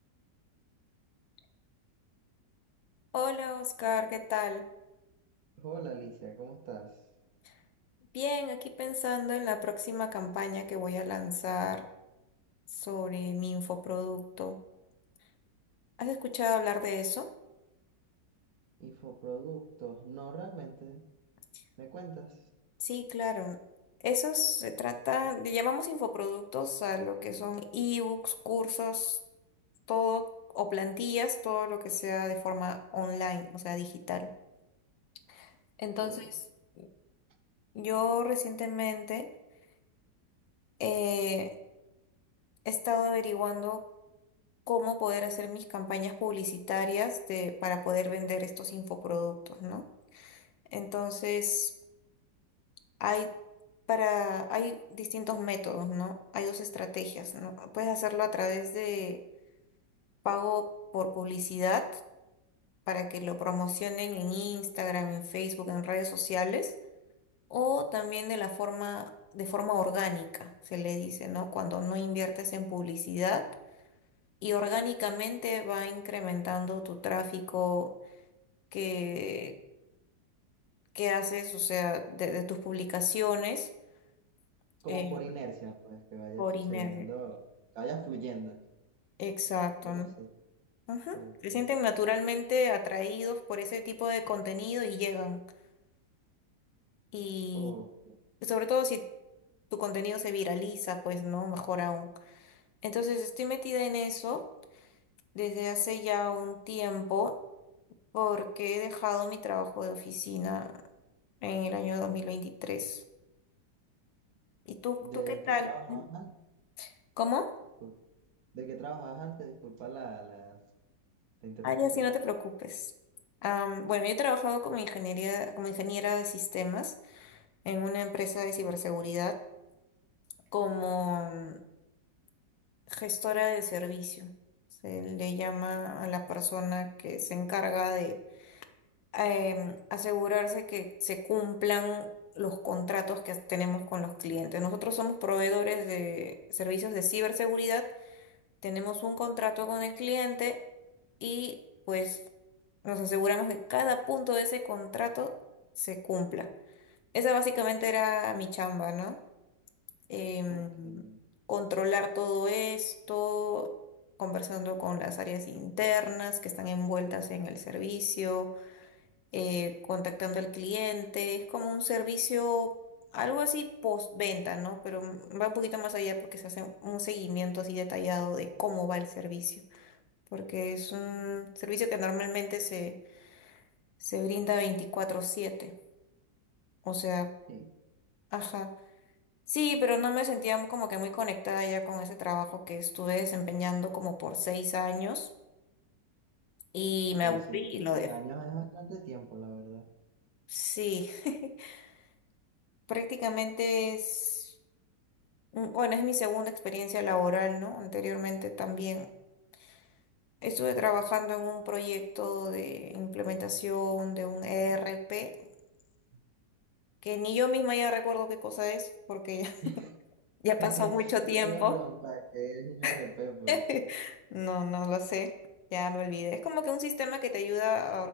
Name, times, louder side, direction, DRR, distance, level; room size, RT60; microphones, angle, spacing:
voice 1, 3.1-4.6 8.1-11.9 12.8-14.6 16.0-17.3 22.8-23.6 24.0-29.2 29.9-30.2 30.5-34.3 35.3-35.5 35.8-36.4 36.8-36.9 37.7-39.3 40.8-41.5 42.7-43.8 44.7-49.8 50.1-50.4 50.7-51.7 53.0-53.3 53.9-59.2 60.2-60.7 60.9-61.9 62.9-66.7 67.5-73.4 74.4-77.9 78.7-79.5 80.9-83.7 84.9-85.2 86.4-87.1 89.2-90.1 90.9-95.4 97.1-97.8 98.4-99.0 99.7-102.4 102.8-104.4 105.3-107.4 108.1-110.7 111.4-113.0 114.7-116.1 116.8-117.5 121.6-122.9 123.4-129.4 130.5-131.6 132.9-134.3 134.8-138.6 139.1-142.1 142.4-147.9 148.6-150.6 151.2-151.5 151.9-152.2 152.8-155.3 155.8-156.5 157.1-159.2 160.1-161.0 161.5-163.7 164.2-168.9 169.3-172.7 173.1-179.9 180.3-182.9 183.3-183.6 184.0-185.7 186.9-187.3 188.3-188.7 189.5-195.3 196.7-198.1 200.5-201.9 202.9-204.5 205.5-209.1 210.4-215.3 217.0-219.6 220.4-221.8 222.8-223.0 223.5-225.3 225.7-228.1, left 7 dB, 90° left, 8 dB, 1.4 m, -32 dB
voice 2, 5.6-7.0 18.8-21.1 21.8-22.4 36.0-36.4 84.8-87.5 87.7-88.6 89.8-90.3 91.1-91.7 97.5-98.2 115.0-116.3 117.8-118.0 118.5-120.6 121.4-122.1 160.5-161.2 187.5-187.7 197.2-197.6 197.9-199.9 214.6-214.8 216.1-216.2 219.6-219.9 220.6-223.6, right 6 dB, 70° right, 7 dB, 1.0 m, -41 dB
7.7 x 3.9 x 6.4 m, 0.99 s
omnidirectional pair, 2.0 m